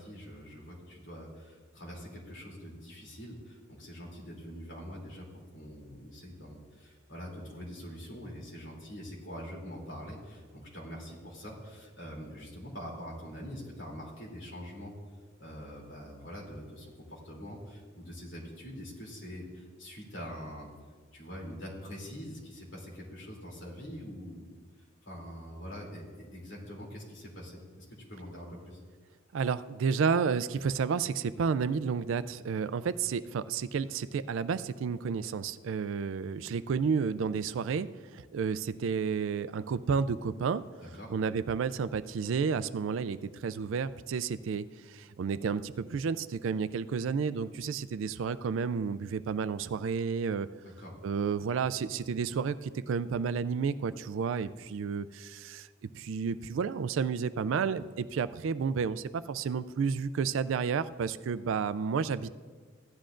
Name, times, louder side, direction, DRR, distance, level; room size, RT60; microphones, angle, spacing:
voice 1, 0.0-14.9 15.4-20.7 21.1-24.4 25.0-28.8 40.8-41.1 50.6-51.0, equal, 65° left, -3 dB, 2.9 m, -44 dB
voice 2, 29.3-37.9 38.1-40.6 41.1-50.5 51.0-55.7 55.9-62.3, right 6 dB, 70° right, 15 dB, 0.3 m, -31 dB
15.5 x 10.5 x 2.5 m, 1.5 s
head